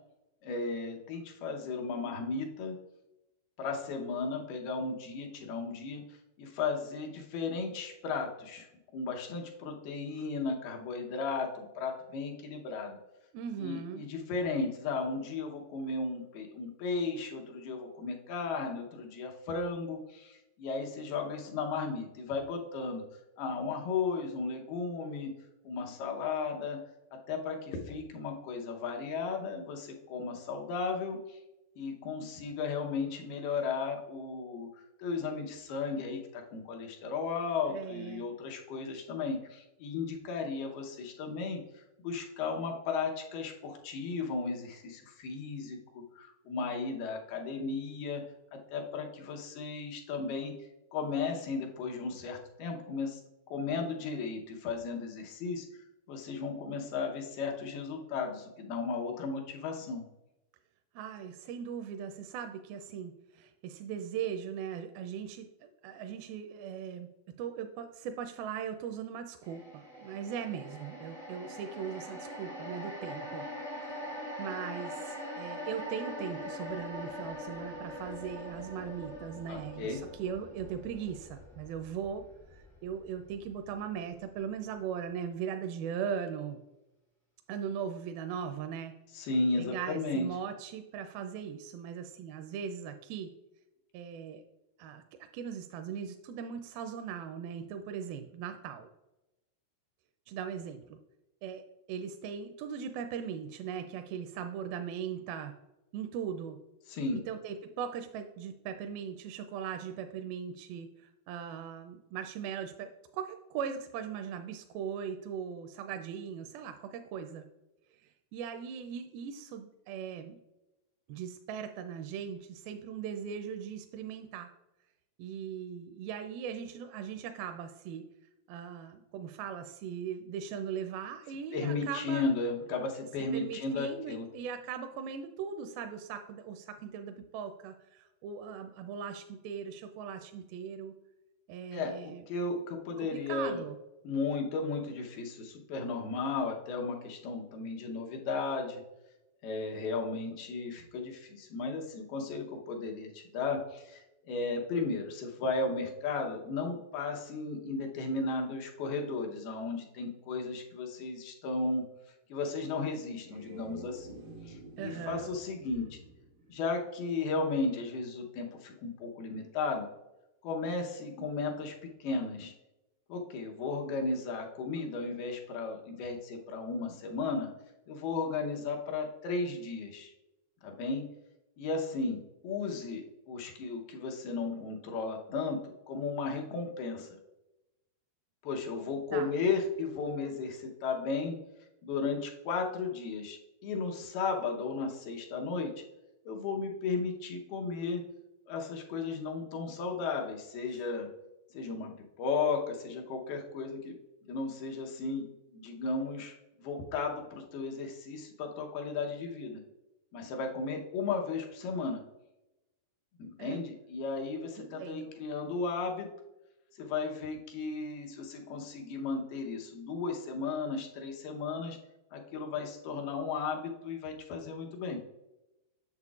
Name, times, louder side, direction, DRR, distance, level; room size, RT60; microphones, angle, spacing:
voice 1, 0.4-2.8 3.6-6.0 6.4-8.7 8.9-13.0 13.6-23.0 23.4-25.3 25.6-26.8 27.1-31.4 31.8-34.7 35.0-45.8 46.1-48.2 48.5-50.5 50.9-53.2 53.5-55.7 56.1-60.0 79.5-80.0 89.1-90.3 106.9-107.2 131.5-134.3 141.7-143.6 144.0-148.8 149.4-154.0 154.3-161.8 162.3-164.1 164.5-166.0 166.5-169.9 170.4-171.7 172.0-172.5 173.1-177.5 177.9-180.1 180.6-181.0 181.6-187.1 188.4-191.4 191.8-195.7 196.3-198.0 198.5-201.1 201.5-203.9 204.3-206.3 206.6-209.6 210.1-212.0 213.2-216.1 216.7-221.8 222.1-225.0, left 4 dB, 90° left, 1 dB, 2.9 m, -35 dB
voice 2, 13.3-14.0 37.7-38.3 61.0-67.1 67.4-73.4 73.9-82.3 82.5-86.6 87.5-88.9 89.6-93.3 93.9-94.4 94.8-98.9 100.3-101.0 101.4-105.5 105.9-106.6 107.3-117.5 118.0-120.4 121.1-124.5 125.2-128.1 128.5-132.2 133.3-140.9 141.5-142.2 143.0-143.8 164.8-165.3 189.1-189.3 213.4-213.6 214.6-215.1, right 8 dB, 85° right, 6 dB, 2.3 m, -39 dB
sound 1, 69.4-83.8 84.1-84.3, left 1 dB, 20° left, 0.4 m, -43 dB
sound 2, 163.0-167.2, right 1 dB, 70° right, 0.7 m, -49 dB
8.1 x 6.9 x 2.4 m, 0.96 s
omnidirectional pair, 4.2 m